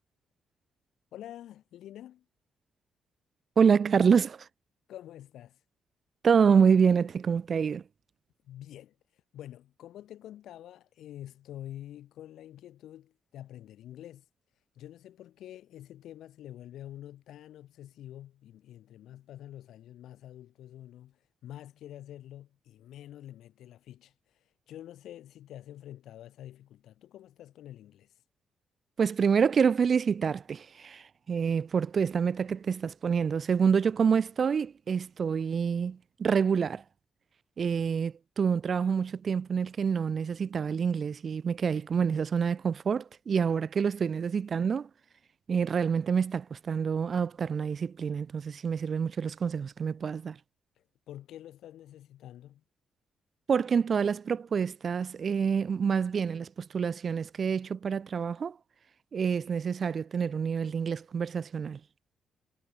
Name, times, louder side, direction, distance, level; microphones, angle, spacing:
voice 1, 1.1-2.2 4.9-5.6 8.4-9.0 9.3-14.2 14.7-28.1 50.8-52.6, left 12 dB, 85° left, 4.6 m, -47 dB
voice 2, 3.6-4.5 6.2-7.8 29.0-36.8 37.6-44.9 45.5-50.4 53.5-58.6 59.1-61.8, right 6 dB, 45° right, 0.5 m, -27 dB
cardioid pair, 120°, 0 cm